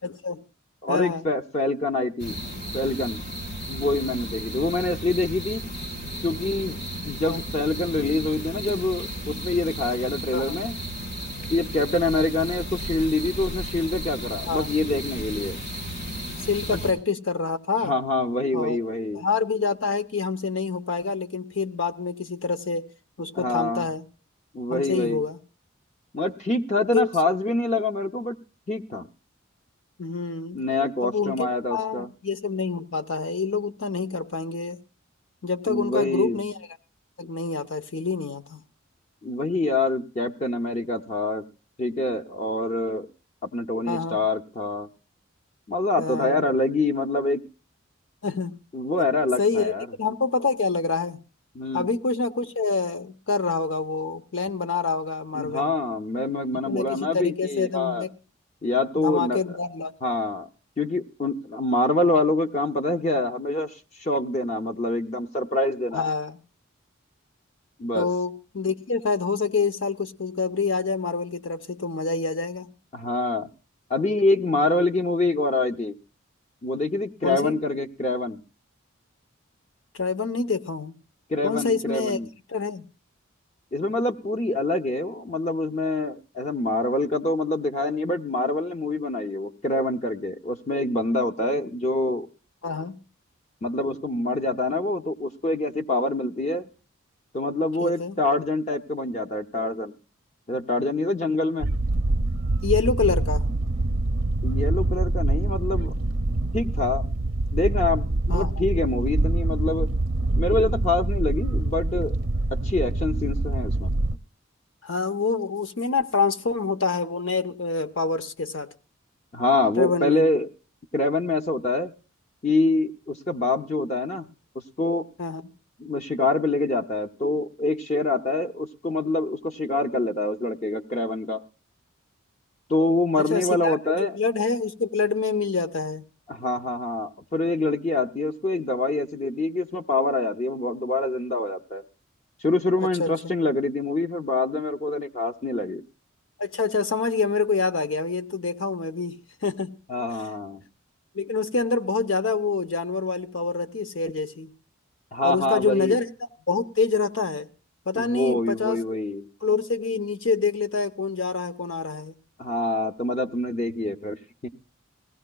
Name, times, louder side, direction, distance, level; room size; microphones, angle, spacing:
voice 1, 0.0-0.4 0.9-1.2 7.2-7.4 10.3-10.6 14.5-14.7 16.5-18.0 18.5-18.8 19.1-22.9 23.2-24.1 24.7-25.4 26.9-27.1 30.0-30.6 31.0-34.8 35.4-36.6 37.2-38.6 43.9-44.2 46.0-46.5 48.2-48.6 49.4-49.7 50.0-51.2 51.7-55.7 56.7-58.1 58.9-59.9 65.9-66.4 67.9-72.7 77.2-77.5 79.9-81.0 81.4-82.2 82.5-82.8 92.6-93.0 97.8-98.2 102.6-103.5 108.3-108.5 114.8-118.7 119.8-120.2 125.2-125.5 133.3-136.0 143.0-143.1 146.4-149.7 151.1-154.5 155.2-156.1 156.5-157.5 157.9-158.8 159.4-162.1, left 4 dB, 70° left, 0.7 m, -26 dB
voice 2, 0.8-2.4 2.7-3.2 3.7-5.6 6.2-6.8 7.0-10.7 11.5-15.6 16.7-16.8 17.8-19.2 23.3-23.9 24.5-25.2 26.1-28.4 28.7-29.0 30.5-32.1 35.7-36.4 39.2-41.4 41.8-43.1 43.4-44.9 45.7-47.4 48.7-49.9 51.6-51.9 55.3-58.1 58.6-59.6 60.0-60.5 60.8-63.7 64.0-66.1 67.8-68.1 72.9-73.5 73.9-76.0 76.6-78.4 81.3-82.3 83.7-92.3 93.6-96.7 97.3-99.9 100.5-101.7 104.4-105.9 106.5-107.1 107.5-109.9 110.4-112.2 112.5-113.9 119.3-120.5 120.9-121.9 122.4-124.3 124.8-125.1 125.8-131.4 132.7-134.1 136.3-141.8 142.4-145.8 149.9-150.6 155.1-156.0 157.9-159.3 162.4-164.2 164.4-164.5, left 2 dB, 35° left, 0.5 m, -25 dB
sound 1, 2.2-16.9, equal, 50° left, 4.5 m, -34 dB
sound 2, 101.6-114.1, right 2 dB, 90° right, 0.6 m, -25 dB
20.0 x 15.5 x 2.2 m
head